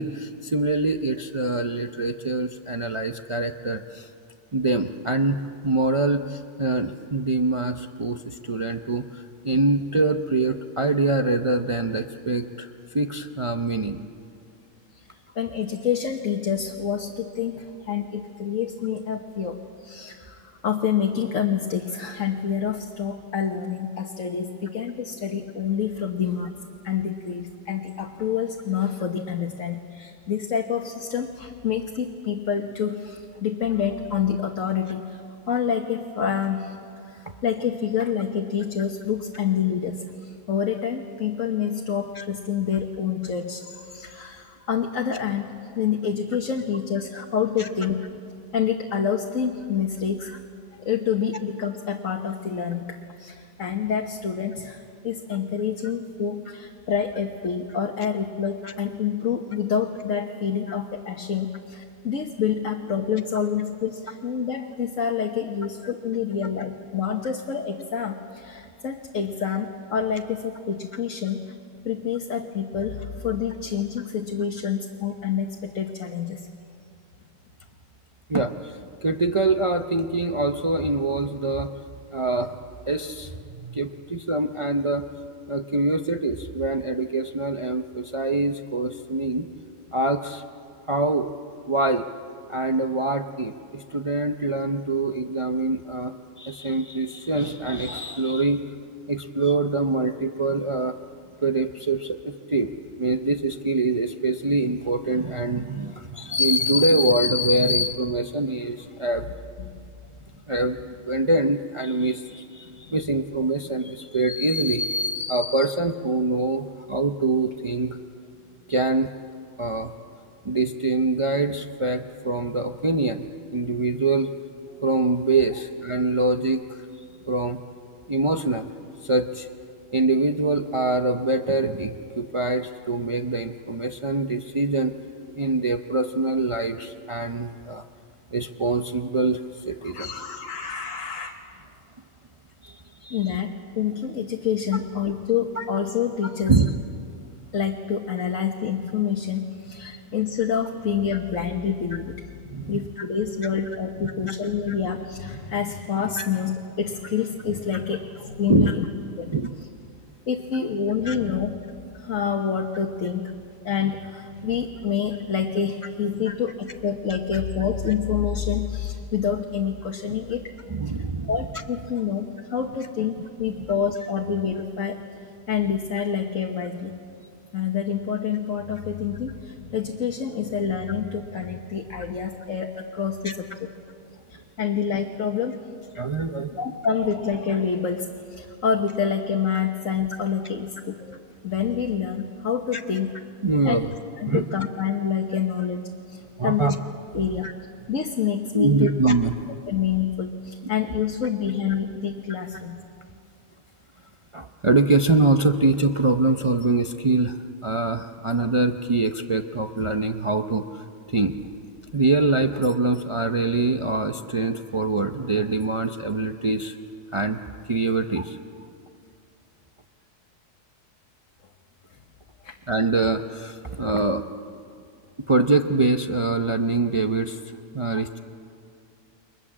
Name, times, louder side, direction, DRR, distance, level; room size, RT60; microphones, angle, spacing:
voice 1, 0.0-4.1 4.5-14.0 42.1-42.2 47.6-47.7 50.3-50.4 58.6-58.7 78.3-81.7 82.1-82.6 82.9-85.0 85.5-89.5 89.9-90.4 90.9-91.3 91.7-92.1 92.5-98.6 99.1-101.0 101.4-102.7 103.0-109.3 110.5-118.0 118.7-119.1 119.6-119.9 120.4-123.3 123.5-124.3 124.8-126.8 127.3-127.6 128.1-128.7 129.0-129.5 129.9-134.9 135.4-137.8 138.3-140.1 142.6-143.2 145.6-145.7 146.5-146.7 149.8-150.0 152.5-152.8 156.2-156.3 158.5-158.7 159.3-159.5 161.0-161.1 166.3-166.4 170.7-171.4 173.6-173.7 183.2-183.3 185.9-186.5 192.7-192.8 193.4-193.9 194.3-194.4 196.4-196.8 197.4-197.5 198.5-199.3 204.3-211.3 211.9-216.8 217.1-217.4 217.7-218.4 222.7-224.2 225.3-227.4 227.7-228.2, right 2 dB, 30° right, 5 dB, 0.7 m, -24 dB
voice 2, 15.1-26.6 26.8-35.2 35.5-36.8 37.1-48.0 48.5-50.4 50.8-71.6 71.8-76.5 109.6-109.7 139.8-141.4 143.1-146.5 147.5-152.3 152.7-158.8 159.2-159.3 160.3-161.6 161.9-163.3 163.6-170.5 171.3-175.0 175.5-176.9 177.5-183.7 184.3-185.5 186.6-191.2 191.4-193.1 193.6-193.8 194.2-196.7 197.1-197.5 197.9-198.9 199.7-202.8 222.4-222.5 227.9-228.0, left 7 dB, 75° left, 3 dB, 1.7 m, -27 dB
29.5 x 23.5 x 7.4 m, 2.4 s
omnidirectional pair, 1.4 m